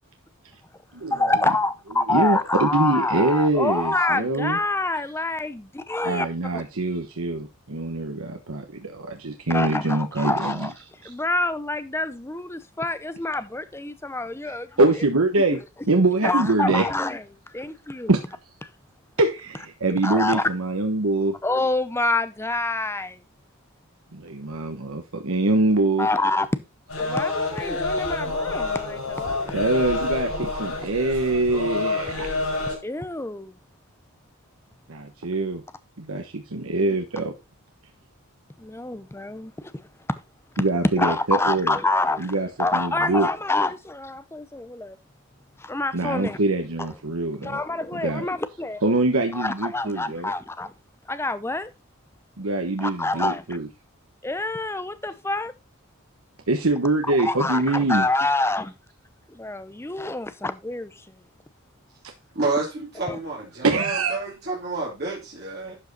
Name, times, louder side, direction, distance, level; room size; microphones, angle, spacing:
voice 1, 1.1-6.3 9.5-10.7 11.0-14.9 15.5-15.6 16.2-18.2 20.0-20.5 21.4-23.2 26.0-26.5 27.0-29.5 32.1-32.2 32.8-33.5 38.6-39.8 40.1-40.2 41.0-45.0 45.6-46.4 46.8-46.9 47.4-48.8 49.3-50.7 51.1-51.7 52.8-53.6 54.2-55.5 57.1-58.7 59.3-61.1 63.1-63.2, left 2 dB, 10° left, 0.6 m, -27 dB
voice 2, 2.1-4.6 6.0-10.7 14.8-15.6 15.9-16.8 18.1-18.2 19.2-21.3 24.1-26.1 29.5-32.3 34.9-35.6 36.0-37.3 40.6-41.7 42.2-43.3 45.9-47.6 47.9-48.3 48.8-50.3 52.4-53.7 56.5-58.1 62.8-62.9 63.6-64.2, right 2 dB, 75° right, 1.2 m, -24 dB
sound 1, 26.9-32.7, left 3 dB, 75° left, 5.6 m, -28 dB
voice 3, 62.3-65.8, right 3 dB, 45° right, 2.7 m, -29 dB
11.5 x 5.2 x 4.0 m
head